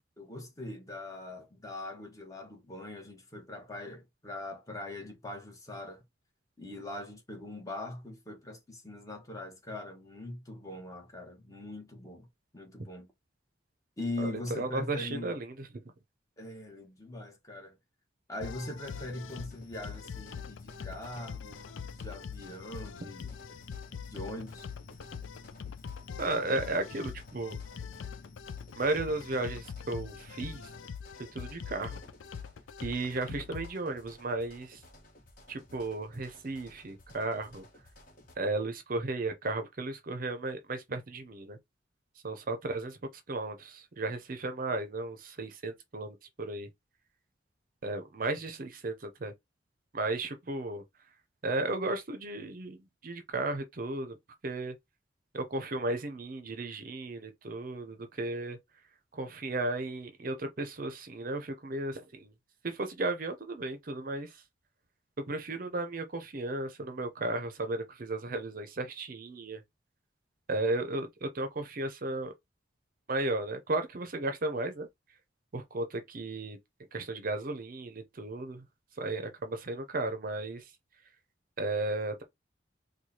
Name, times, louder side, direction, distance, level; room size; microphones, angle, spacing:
voice 1, 0.2-6.0 6.6-12.3 12.5-13.1 14.0-15.3 16.4-17.7 18.3-23.3 24.1-24.7, left 2 dB, 20° left, 1.1 m, -41 dB
voice 2, 14.2-15.7 26.2-27.6 28.7-30.7 31.3-32.0 32.8-34.8 35.5-37.7 38.4-41.6 42.2-43.0 43.3-46.7 47.8-49.3 49.9-50.8 51.4-54.2 54.4-54.8 55.3-58.6 59.1-62.3 62.6-64.4 65.2-69.6 70.5-72.3 73.1-74.9 75.5-76.6 76.9-78.6 79.0-80.7 81.6-82.2, right 2 dB, 45° right, 0.6 m, -34 dB
sound 1, 18.4-33.7, left 6 dB, 85° left, 0.4 m, -43 dB
sound 2, 18.8-38.4, left 1 dB, 45° left, 1.2 m, -56 dB
4.6 x 2.2 x 2.8 m
head